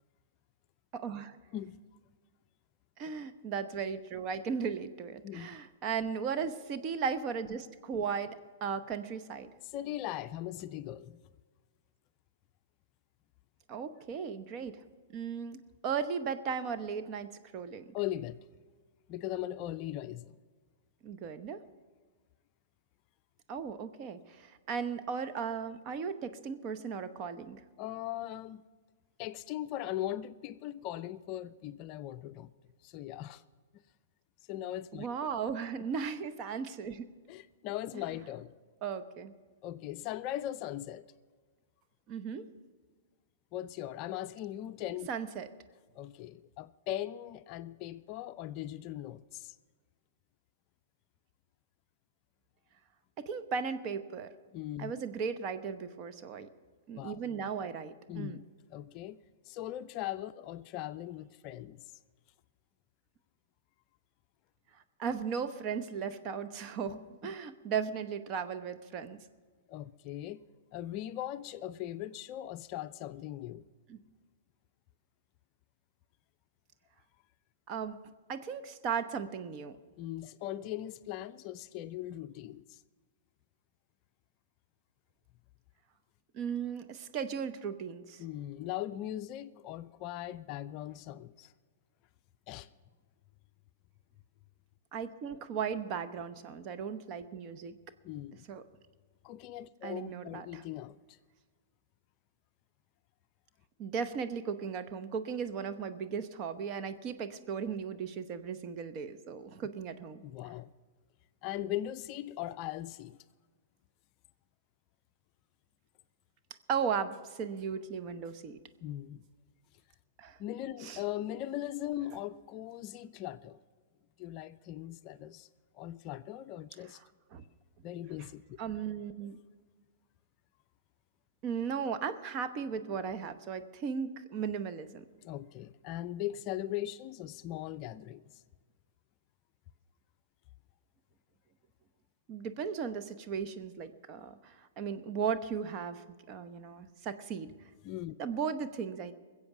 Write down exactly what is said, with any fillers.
Oh, that's very true. I can relate to it. And what is city life or a just quiet uh, countryside? City life. I'm a city girl. Okay, great. Mm, early bedtime or late night scrolling? Early bed because I'm an early riser. Good. Oh, okay. And or uh, are you a texting person or a calling? Um, Texting for unwanted people, calling for people I want to talk to. So yeah. So now it's my Wow, nice answer. now it's my turn. Okay. Okay, sunrise or sunset? Mm-hmm. What's your? I'm asking you ten. Sunset. Okay, a pen and paper or digital notes? I think pen and paper. I Hmm. was a great writer before, so I Wow. even now I write. Hmm. Mm. Okay, solo travel or traveling with friends? I have no friends left out, so definitely travel with friends. Okay, a rewatch a favorite show or start something new? Um, I think start something new. Mm, spontaneous plans or scheduled routines? Mm, scheduled routines. Mm, loud music or quiet background sounds? I think white background sounds. I don't like music, Mm, so cooking at I'll home ignore or that. eating out? Definitely cooking at home. Cooking is one of my biggest hobby, and I keep exploring new dishes every single day. So cooking at home. Wow. And window seat or aisle seat? Oh, absolutely window seat. Minim- uh, minimalism or cozy clutter? Do you like things that is all cluttered or just very basically? Um, no, I'm happy with what I have. So I think minimalism. Okay. And big celebrations or small gatherings? Depends on the situations. Like, uh, I mean, what you have, uh, you know, succeed. The, both the things. I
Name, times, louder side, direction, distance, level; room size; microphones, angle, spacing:
voice 1, 0.9-1.4 3.0-9.5 13.7-14.7 15.1-17.8 21.0-21.6 23.5-27.6 34.9-37.1 37.9-38.0 38.8-39.3 42.1-42.5 45.1-45.5 53.2-54.3 54.8-56.5 56.9-58.4 65.0-67.0 67.2-69.2 73.9-74.0 77.7-78.0 78.3-79.8 86.3-88.2 94.9-97.7 98.5-98.6 99.8-100.6 103.8-110.2 116.7-118.6 120.2-120.4 120.8-121.0 127.3-127.4 128.6-129.4 131.4-135.0 142.3-147.5 148.2-149.1, right 6 dB, 40° right, 0.8 m, -36 dB
voice 2, 5.2-5.6 9.6-11.2 17.9-18.4 19.1-20.4 27.8-28.6 29.2-32.5 32.8-33.4 34.5-35.1 37.3-38.5 39.6-41.1 43.5-45.1 45.9-49.5 54.5-54.9 57.0-57.2 58.1-58.4 58.7-59.2 59.5-61.8 66.8-67.1 69.7-70.4 70.7-73.6 80.0-82.8 88.2-91.5 92.5-92.7 98.0-98.4 99.2-101.0 110.2-110.7 111.4-113.2 118.8-119.2 120.4-123.6 124.2-125.5 125.7-127.0 127.8-128.4 135.2-138.2 147.8-148.2, left 13 dB, 40° left, 0.4 m, -39 dB
21.0 x 7.9 x 6.0 m
hypercardioid pair, 125°, 0 cm